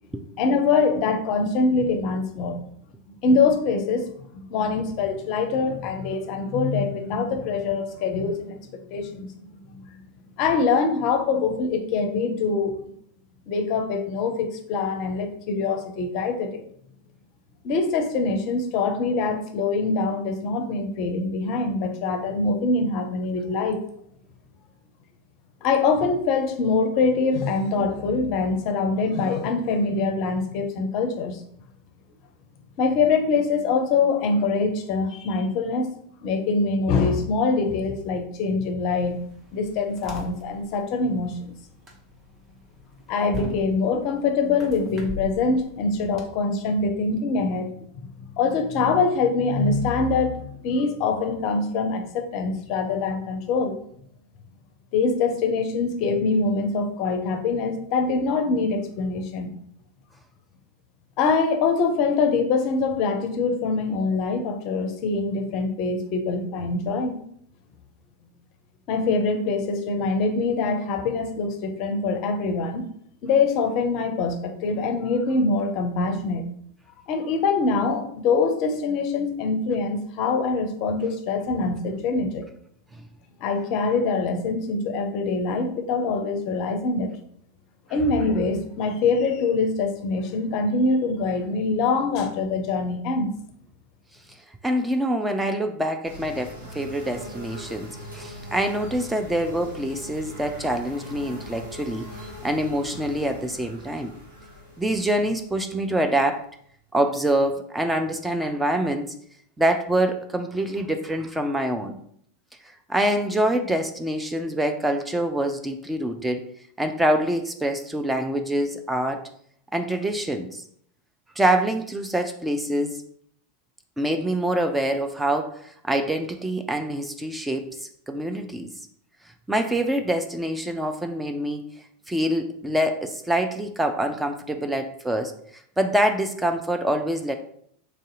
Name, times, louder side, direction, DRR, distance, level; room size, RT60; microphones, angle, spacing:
voice 1, 0.4-2.6 3.2-9.3 9.6-9.9 10.4-12.7 13.5-16.7 17.6-23.8 25.6-31.4 32.8-35.9 36.2-39.2 39.5-41.5 43.1-47.7 48.0-48.1 48.4-53.8 54.9-59.5 61.2-67.2 68.9-72.9 73.2-76.5 77.1-82.4 83.4-87.1 87.9-93.3, left 4 dB, 50° left, 6 dB, 0.5 m, -24 dB
sound 1, 38.9-46.3, left 1 dB, 30° right, 1.0 m, -40 dB
voice 2, 94.6-102.1 102.4-104.1 104.8-106.5 106.9-109.1 109.6-112.0 112.9-116.4 116.8-119.2 119.7-120.6 121.4-123.0 124.0-127.7 128.1-128.7 129.5-131.6 132.1-137.3, right 1 dB, 10° right, 6 dB, 0.4 m, -25 dB
sound 2, 96.0-106.7, equal, 80° right, 1.4 m, -41 dB
3.3 x 2.7 x 3.8 m, 0.66 s
figure-of-eight pair, 90°, 0 cm